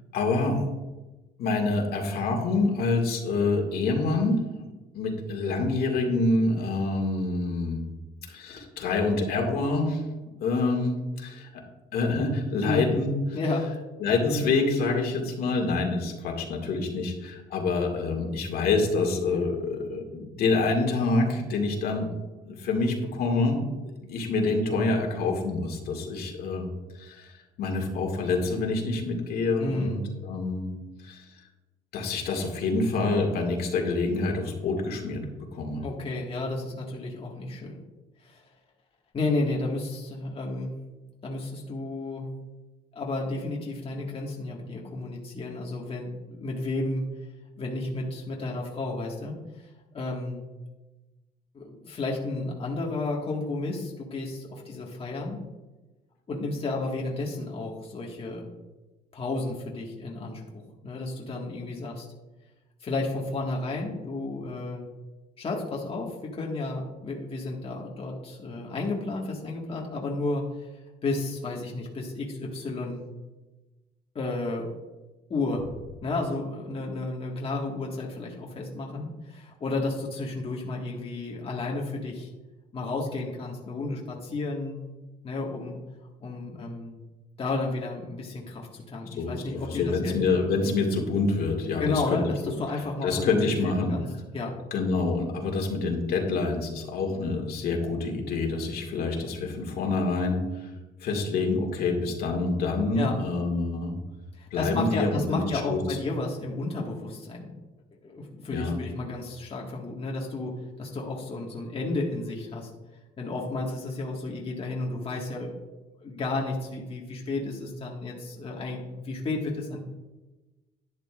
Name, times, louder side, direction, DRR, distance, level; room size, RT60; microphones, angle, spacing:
voice 1, 0.1-0.6 1.4-4.4 4.9-7.9 8.3-10.0 10.4-11.6 11.9-13.1 14.0-22.1 22.4-23.6 24.0-26.7 26.9-30.7 31.0-31.3 31.9-35.2 35.5-35.8 89.1-92.5 93.0-93.9 94.7-100.7 101.0-103.9 104.5-106.0 108.5-108.8, left 3 dB, 70° left, 1 dB, 2.1 m, -27 dB
voice 2, 13.3-13.7 29.6-30.0 35.8-37.8 38.2-38.4 39.1-40.7 41.2-42.3 42.9-47.1 47.6-49.4 49.9-50.5 51.5-55.4 56.3-58.4 59.1-62.1 62.8-64.9 65.4-70.5 71.0-73.0 74.2-74.7 75.3-75.7 76.0-82.3 82.7-84.8 85.2-85.8 86.2-87.0 87.4-90.5 91.8-93.5 93.9-94.1 94.3-94.6 103.0-103.2 104.4-107.5 108.0-112.7 113.2-115.5 116.0-119.8, left 2 dB, 35° left, -2 dB, 1.7 m, -32 dB
11.0 x 10.5 x 2.5 m, 1.1 s
cardioid pair, 110°, 17 cm